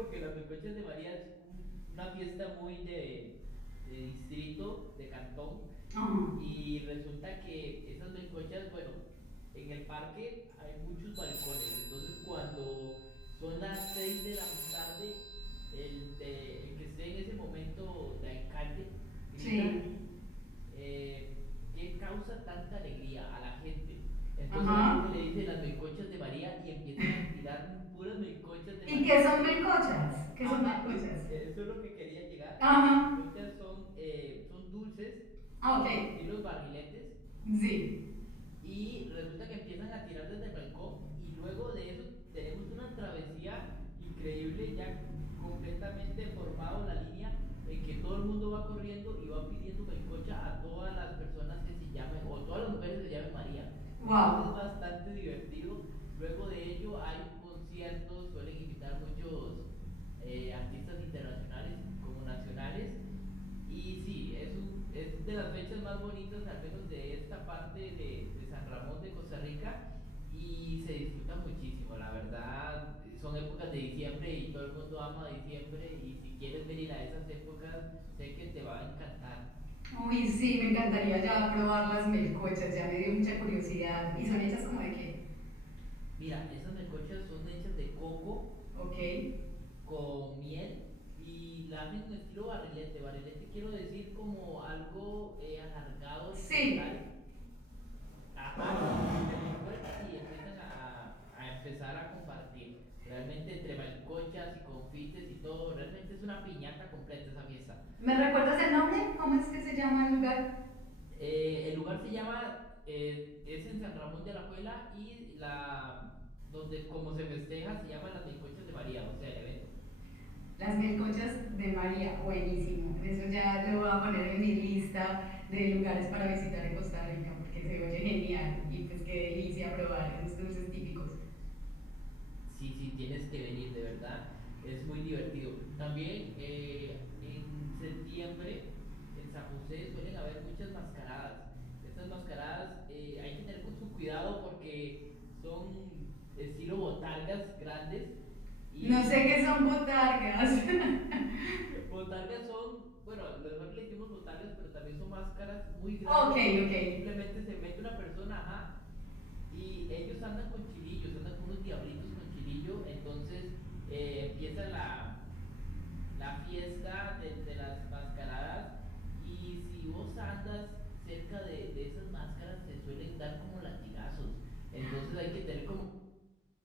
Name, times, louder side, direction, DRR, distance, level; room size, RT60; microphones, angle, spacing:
voice 1, 0.0-3.3 3.7-5.8 6.3-9.0 9.5-12.9 13.3-15.2 15.7-18.9 19.3-19.7 20.7-21.3 21.7-29.2 30.4-31.0 31.3-32.6 32.9-35.1 35.8-37.1 38.2-42.1 42.3-43.6 44.0-44.9 45.4-47.3 47.6-53.7 54.0-55.8 56.1-59.6 60.2-62.9 63.7-77.8 78.2-79.4 85.8-88.4 89.9-90.8 91.2-97.0 98.4-102.7 103.0-108.0 111.1-112.5 112.9-116.2 116.5-119.7 132.5-138.6 139.1-141.3 141.8-145.1 145.4-148.1 148.7-149.5 151.6-158.6 159.5-165.3 166.1-168.6 169.1-170.7 171.0-175.8, equal, 25° right, -9 dB, 0.4 m, -44 dB
voice 2, 5.9-6.3 19.4-19.8 24.5-25.0 27.0-27.2 28.9-30.1 30.4-31.2 32.6-33.1 35.6-36.1 37.4-37.9 54.0-54.4 62.1-62.3 79.9-85.1 88.8-89.2 96.5-96.8 108.0-110.4 120.6-125.1 125.5-127.2 127.5-128.8 129.1-130.6 148.8-151.6 156.0-156.9 174.8-174.9, equal, 50° right, -8 dB, 1.0 m, -30 dB
sound 1, 11.1-16.6, right 2 dB, 5° left, 0.9 m, -45 dB
sound 2, 98.4-100.4 100.7-100.8 101.2-101.4 102.2-102.3 102.7-102.8, equal, 35° left, 0.8 m, -37 dB
2.5 x 2.3 x 2.4 m, 0.99 s
head